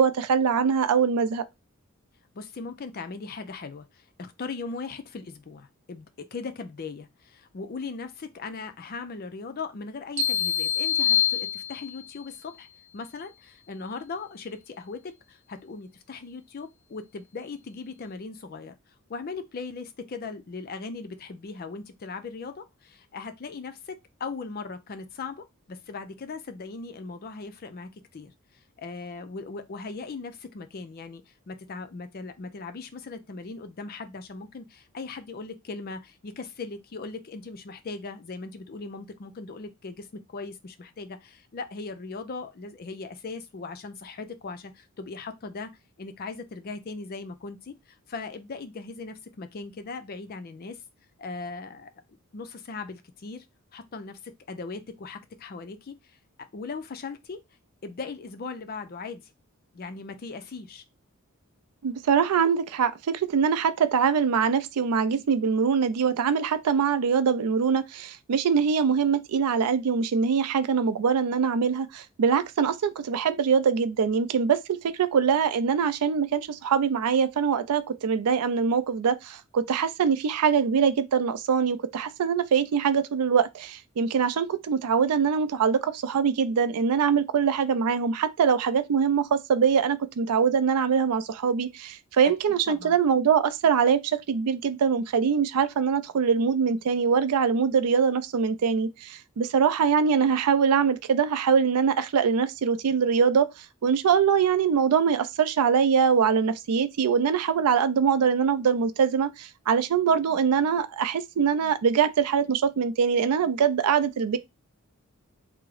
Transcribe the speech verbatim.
وأتخلى عنها أول ما أزهق؟ بُصّي، ممكن تعملي حاجة حلوة، اختاري يوم واحد في الأسبوع اب كده كبداية، وقولي لنفسِك أنا هاعمل الرياضة من غير أي تجهيزات، أنتِ هت تفتحي اليوتيوب الصبح مثلًا، النهارده شربتِ قهوتِك، هتقومي تفتحي اليوتيوب وتبدئي تجيبي تمارين صغيرة، واعملي playlist كده للأغاني اللي بتحبيها وأنتِ بتلعبي الرياضة، هتلاقي نفسِك أول مرة كانت صعبة، بس بعد كده صدقيني الموضوع هيفرق معاكِ كتير. آآ و و وهيئي لنفسِك مكان، يعني ما تتع ما تل ما تلعبيش مثلًا التمارين قدّام حد عشان ممكن أي حد يقول لِك كلمة، يكسّلِك، يقول لِك أنتِ مش محتاجة، زي ما أنتِ بتقولي مامتِك ممكن تقول لِك جسمِك كويس مش محتاجة، لأ هي الرياضة لاز هي أساس وعشان صحتِك وعشان تبقي حاطة ده إنِّك عايزة ترجعي تاني زي ما كنتِ، فابدئي تجهّزي نفسِك مكان كده بعيد عن الناس، آآ نُص ساعة بالكتير، حاطة لنفسِك أدواتِك وحاجتِك حواليكِ، أ ولو فشلتِ ابدئي الأسبوع اللي بعده عادي، يعني ما تيأسيش. بصراحة عندِك حق، فكرة إن أنا حتى أتعامل مع نفسي ومع جسمي بالمرونة دي، وأتعامل حتى مع الرياضة بالمرونة، مش إن هي مهمة تقيلة على قلبي، ومش إن هي حاجة أنا مُجبرة إن أنا أعملها، بالعكس أنا أصلًا كنت باحب الرياضة جدًا، يمكن بس الفكرة كلّها إن أنا عشان ما كانش صحابي معايا، فأنا وقتها كنت متضايقة من الموقف ده، كنت حاسة إن في حاجة كبيرة جدًا ناقصاني، وكنت حاسة إن أنا فايتني حاجة طول الوقت، يمكن عشان كنت متعودة إن أنا متعلقة بصحابي جدًا، إن أنا أعمل كل حاجة معاهم، حتى لو حاجات مهمة خاصة بيّا أنا كنت متعودة إن أنا أعملها مع صحابي. فيمكن أكيد عشان كده طبعًا. الموضوع أثّر عليَّ بشكل كبير جدًا، ومخلّيني مش عارفة إن أنا أدخل للmood من تاني، وأرجع لmood الرياضة نفسه من تاني. بصراحة يعني أنا هاحاول أعمل كده، هاحاول إن أنا أخلق لنفسي روتين للرياضة، وإن شاء الله يعني الموضوع ما يأثّرش عليَّ وعلى نفسيتي، وإن أنا أحاول على قد ما أقدر إن أنا أفضل ملتزمة، علشان برضه إن أنا أحس إن أنا رجعت لحالة نشاط من تاني، لإن أنا بجد قعدة البيت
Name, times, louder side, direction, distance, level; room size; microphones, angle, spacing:
voice 1, 0.0-1.4 61.8-114.4, right 6 dB, 90° right, 0.4 m, -23 dB
voice 2, 2.3-12.7 12.9-18.7 19.1-28.3 28.8-45.7 46.0-50.8 51.2-51.9 52.3-53.4 53.7-57.4 57.8-59.3 59.7-60.8 92.2-92.3 92.7-92.9, left 4 dB, 40° left, 0.4 m, -39 dB
sound 1, 10.2-12.1, left 9 dB, 55° right, 0.8 m, -25 dB
3.5 x 2.0 x 3.1 m
head